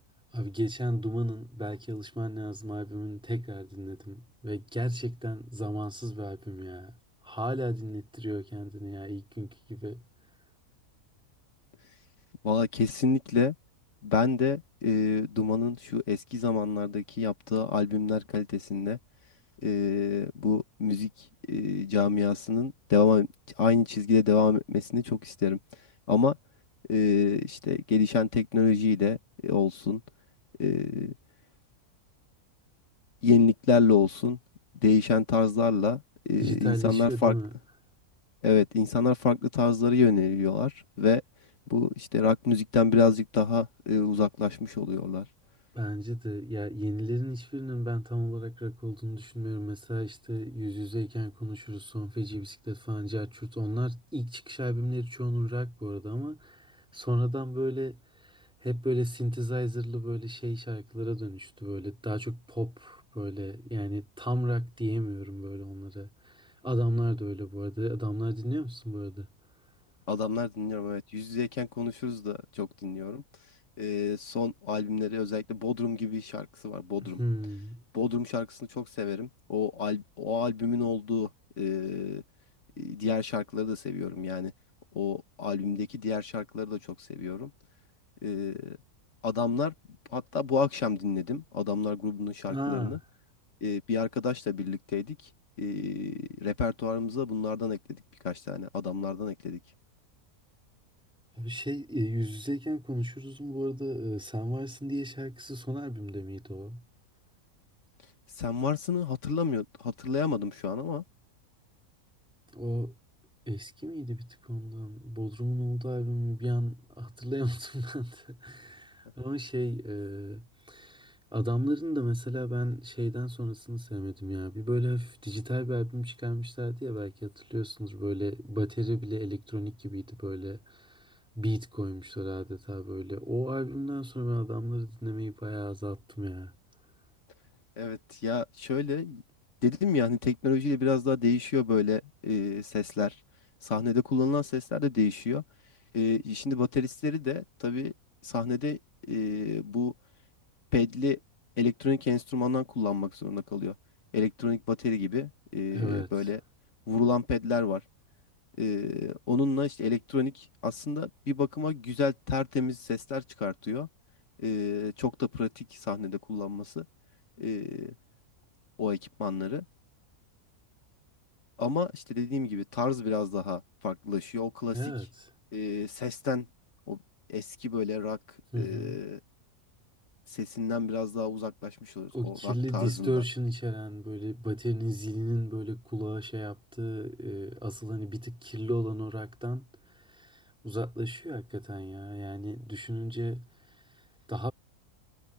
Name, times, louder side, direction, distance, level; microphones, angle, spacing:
voice 1, 0.3-7.0 7.2-10.0 36.4-37.5 45.7-69.3 77.0-77.8 92.5-93.0 101.4-106.8 112.5-112.9 113.5-136.5 155.7-156.3 174.7-175.3 178.5-179.0 182.1-193.5 194.3-194.5, equal, 5° right, 4.4 m, -33 dB
voice 2, 12.4-13.6 14.0-19.0 19.6-21.1 21.5-23.3 23.6-25.6 26.1-26.4 26.9-29.2 29.4-30.0 30.6-31.1 33.2-34.4 34.8-37.3 38.4-41.2 41.7-45.3 70.1-73.2 73.8-77.2 77.9-81.3 81.6-82.2 82.8-84.5 84.9-86.8 87.1-87.5 88.2-88.8 89.2-89.7 90.1-93.0 93.6-95.2 95.6-97.8 98.2-99.6 108.4-111.0 137.8-139.2 139.6-143.2 143.6-145.4 145.9-147.9 148.2-148.8 149.1-149.9 150.7-151.2 151.6-153.8 154.1-156.4 156.9-157.8 158.6-163.9 164.4-166.9 167.4-168.0 168.8-169.6 171.6-174.8 175.5-176.5 176.9-177.0 177.3-178.2 178.6-179.2 180.3-183.2, left 5 dB, 55° left, 2.0 m, -28 dB
omnidirectional pair, 1.6 m